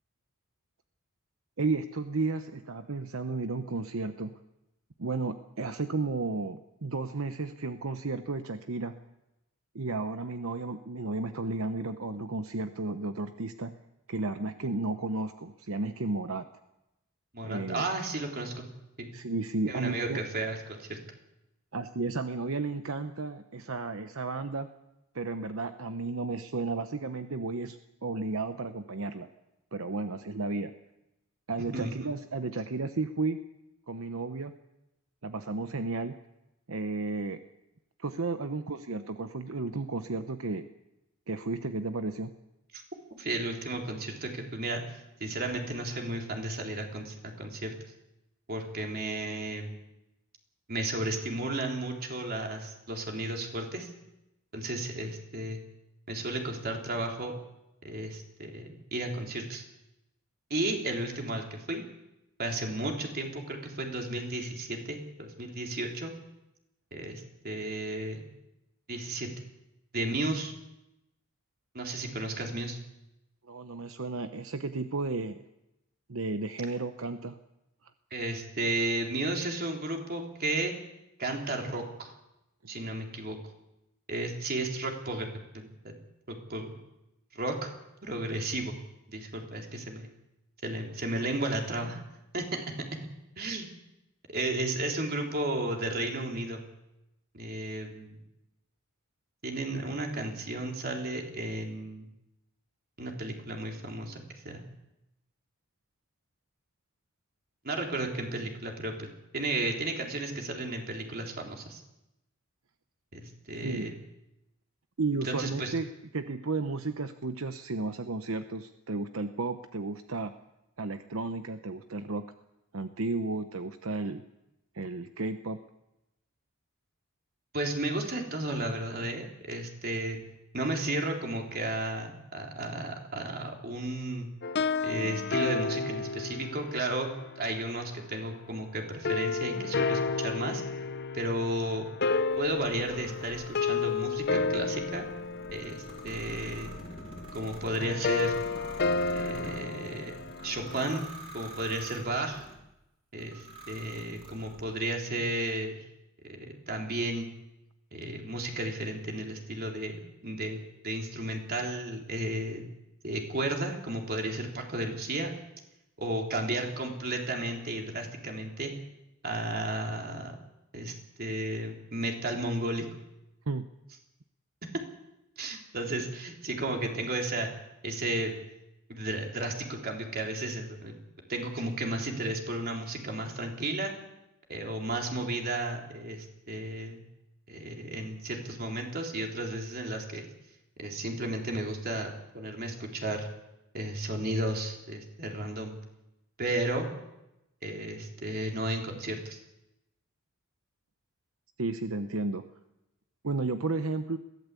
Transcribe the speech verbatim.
Hey, estos días estaba pensando en ir a un concierto. Bueno, hace como dos meses fui a un concierto de Shakira y ahora mi novia, mi novia me está obligando a ir a otro concierto de, de otro artista que la verdad es que no conozco. Se llama es que Morat. Morat. Eh, Ah, sí, lo conozco. Sí. sí, sí, Tengo a un mi amigo que novia, fue al concierto. así es, a mi novia le encanta esa, esa banda, pero en verdad a mí no me suena. Básicamente voy es obligado para acompañarla. Pero bueno, así es la vida. Al de Shakira, al de Shakira sí fui con mi novia, la pasamos genial. Eh, ¿tú has ido a algún concierto? ¿Cuál fue el último concierto que, que fuiste? ¿Qué te pareció? Fui el último concierto que fui. Mira, sinceramente no soy muy fan de salir a, con- a conciertos porque me, me sobreestimulan mucho las, los sonidos fuertes. Entonces, este, me suele costar trabajo, este, ir a conciertos. Y el último al que fui fue hace mucho tiempo, creo que fue en dos mil diecisiete, dos mil dieciocho, este, diecisiete, de Muse. No sé si conozcas Muse. No, no me suena. ¿Ese qué tipo de, de, de género canta? Este, Muse es un grupo que canta rock, si no me equivoco. Es, sí, es rock, progre- rock, pro- rock progresivo. Disculpa, es que se me, se le- se me lengua la traba. Es, es un grupo de Reino Unido. Eh, Tienen una canción, sale en una película muy famosa que sea. No recuerdo qué película, pero pues tiene, tiene canciones que salen en películas famosas. Sí. Este, ¿Y entonces, pues, usualmente qué tipo de música escuchas si no vas a conciertos? ¿Te gusta el pop? ¿Te gusta la electrónica? ¿Te gusta el rock antiguo? ¿Te gusta el, el K-pop? pues me gusta de todo, la verdad, ¿eh? Este, no me cierro como que a, a, a- a un eh, estilo de música en específico. Claro, hay unos que tengo como que preferencia y que suelo escuchar más, pero puedo variar de estar escuchando música clásica, este, como podría ser eh, Chopin, como podría ser Bach, este, como podría ser eh, también eh, música diferente en el estilo de, de, de instrumental eh, de cuerda, como podría ser Paco de Lucía, o cambiar completamente y drásticamente a este metal mongólico. Hmm. Entonces, sí, como que tengo esa, ese dr- drástico cambio que a veces eh, tengo como que más interés por una música más tranquila eh, o más movida este, eh, en ciertos momentos y otras veces en las que eh, simplemente me gusta ponerme a escuchar eh, sonidos este, random, pero este, no en conciertos. Sí, sí, te entiendo. Bueno, yo por ejemplo,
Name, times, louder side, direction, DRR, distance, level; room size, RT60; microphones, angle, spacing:
voice 1, 1.6-4.4 5.0-9.0 9.7-13.8 14.1-16.5 17.4-17.8 19.1-20.2 21.7-24.7 25.1-29.3 29.7-30.7 31.5-33.4 33.9-34.5 35.2-36.1 36.7-37.4 38.0-40.7 41.3-42.3 73.5-75.4 76.1-77.4 113.6-113.9 115.0-115.9 116.1-120.3 120.8-122.2 122.7-124.2 124.7-125.6 173.5-173.7 201.6-202.4 203.2-204.2, right 3 dB, 80° right, 9 dB, 0.9 m, -33 dB
voice 2, 17.3-18.7 19.0-19.1 19.7-21.0 31.7-31.9 42.7-42.8 43.1-44.8 45.2-47.7 48.5-49.7 50.7-53.9 54.5-55.6 56.1-57.3 57.8-59.6 60.5-61.8 62.4-66.1 66.9-68.3 68.9-69.3 69.9-70.5 71.7-72.8 78.1-80.7 81.2-82.1 82.7-83.4 84.1-85.3 85.5-85.9 86.3-86.7 87.3-87.7 88.0-88.7 89.1-90.1 90.6-92.0 92.3-92.7 93.4-93.7 94.3-96.6 97.3-98.2 99.4-102.1 103.0-104.6 107.6-109.1 109.3-111.8 113.1-113.9 115.2-115.7 127.5-130.2 130.5-134.3 134.8-137.1 137.4-140.6 141.1-141.9 142.4-145.1 145.5-146.7 147.3-148.4 149.1-150.2 150.4-152.5 153.1-155.8 156.2-157.3 157.9-162.6 163.0-165.3 166.0-168.7 169.2-170.4 170.7-172.9 175.4-177.5 177.8-178.3 178.9-181.0 181.3-183.9 184.5-187.0 187.5-190.3 190.8-193.3 193.7-195.7 196.4-196.9 197.6-199.4, right 1 dB, 45° right, 2 dB, 3.8 m, -33 dB
sound 1, 134.4-137.7 139.1-151.0, left 4 dB, 50° left, 0.7 m, -32 dB
sound 2, 142.3-152.6 153.2-154.8, right 1 dB, 25° right, 5.6 m, -47 dB
22.0 x 16.0 x 8.4 m, 0.90 s
head